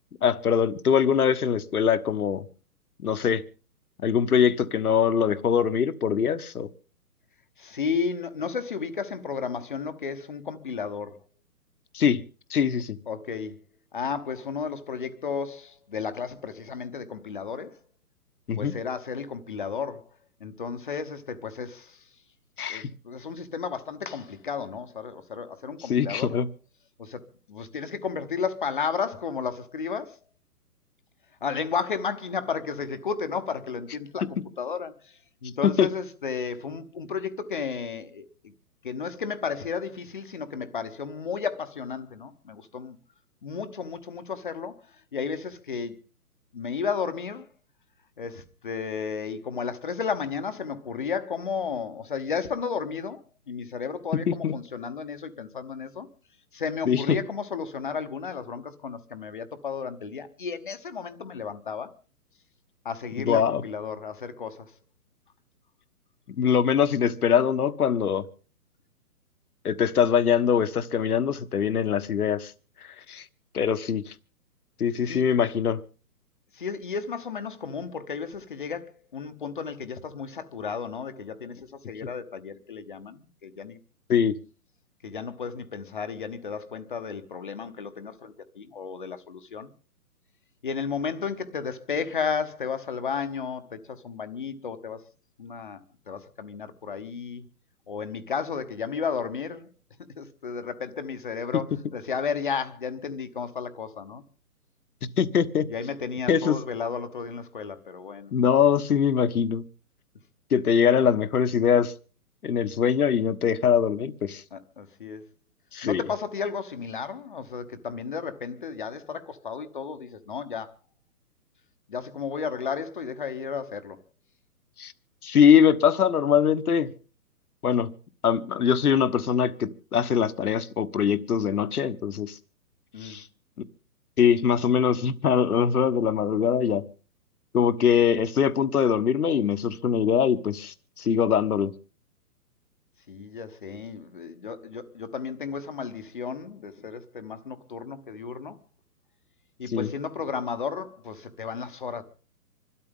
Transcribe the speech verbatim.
Ah, perdón, ¿tuvo alguna vez en la escuela como, no sé, algún proyecto que no lo dejó dormir por días? O... Sí, no, no sé si ubicas en programación lo que es un compilador. Sí, sí, sí, sí. Ok. Ah, pues uno de los proyectos de la clase precisamente de compiladores, pues Ujú. era hacer el compilador. Entonces, este, pues es, es, es un sistema bastante complicado, ¿no? O sea, o sea, hacer un Sí, compilador, claro. o sea, pues tienes que convertir las palabras como las escribas al lenguaje máquina para que se ejecute, ¿no? Para que lo entienda la computadora. Entonces, este, fue un, un proyecto que, que no es que me pareciera difícil, sino que me pareció muy apasionante, ¿no? Me gustó mucho, mucho, mucho hacerlo. Y hay veces que me iba a dormir, este, y como a las tres de la mañana se me ocurría cómo, o sea, ya estando dormido y mi cerebro todavía como funcionando en eso y pensando en eso, se me ocurría Sí. cómo solucionar alguna de las broncas con las que me había topado durante el día. Y en ese momento me levantaba a seguirle al Wow. compilador, a hacer cosas. Lo menos inesperado, ¿no? Cuando eh, te estás bañando o estás caminando, se te vienen las ideas. Pero sí, sí, sí, sí, me Sí, imagino. sí, y es más o menos común porque hay veces que llega un punto en el que ya estás muy saturado, ¿no? De que ya tienes esa ceguera de taller que le llaman, que ya ni, Sí, que ya no puedes ni pensar y ya ni te das cuenta del problema aunque lo tengas frente a ti o de la solución. Y en el momento en que te despejas, te vas al baño, te echas un bañito, te vas, una, te vas a caminar por ahí, o en mi caso de que ya me iba a dormir, este, de repente mi cerebro decía, a ver, ya, ya entendí cómo está la cosa, ¿no? Y ahí me tenías eso todo es, desvelado al otro día en la escuela, pero bueno. no, sí me imagino. Que te llegaran las mejores ideas en el sueño y no te dejara dormir, pues A- Así es. ¿No te sí. pasa a ti algo similar? O sea, que también de repente, ya de estar acostado y todo, dices, no, ya, ya sé cómo voy a arreglar esto y deja de ir a hacerlo. Sí, me pasa normalmente, bueno, am- yo soy una persona que hace las tareas o proyectos de noche, entonces Mm. sí, más o menos a las horas de la madrugada ya, como que estoy a punto de dormirme y me surge una idea y pues sigo dándole. Sí, ya sé. Eh, Yo, yo, yo también tengo esa maldición de ser este más nocturno que diurno. Y pues Sí, siendo programador, pues se te van las horas.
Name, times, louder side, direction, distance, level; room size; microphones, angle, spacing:
voice 1, 0.2-2.5 3.0-3.4 4.0-6.7 11.9-12.2 12.5-13.0 18.5-18.7 22.6-22.9 25.9-26.5 34.4-34.5 35.6-35.9 54.1-54.6 56.9-57.2 63.2-63.6 66.3-68.3 69.6-72.5 73.1-73.2 73.5-74.1 74.8-75.8 84.1-84.4 105.2-105.7 106.3-106.6 108.3-109.6 110.5-111.9 112.4-114.4 115.7-116.0 124.8-124.9 125.2-126.9 127.6-127.9 128.2-132.4 133.0-133.2 134.2-136.9 137.5-141.7 149.7-149.9, left 8 dB, 65° left, 1.2 m, -22 dB
voice 2, 7.6-11.2 13.1-13.6 13.9-17.8 18.6-20.0 20.4-22.0 22.7-26.4 27.0-30.2 31.4-38.5 38.8-43.0 43.4-44.8 45.1-46.0 46.5-47.5 48.2-53.2 53.5-56.1 56.5-61.9 62.8-64.7 75.1-75.2 76.5-83.8 85.0-89.7 90.6-95.0 95.4-95.8 96.1-97.4 97.9-99.7 100.2-101.7 101.9-104.2 105.7-108.3 114.5-115.2 115.8-120.7 121.9-124.0 132.9-133.2 143.1-148.6 149.6-152.0, left 6 dB, 35° left, 1.0 m, -33 dB
26.0 x 12.5 x 3.7 m
hypercardioid pair, 175°, 47 cm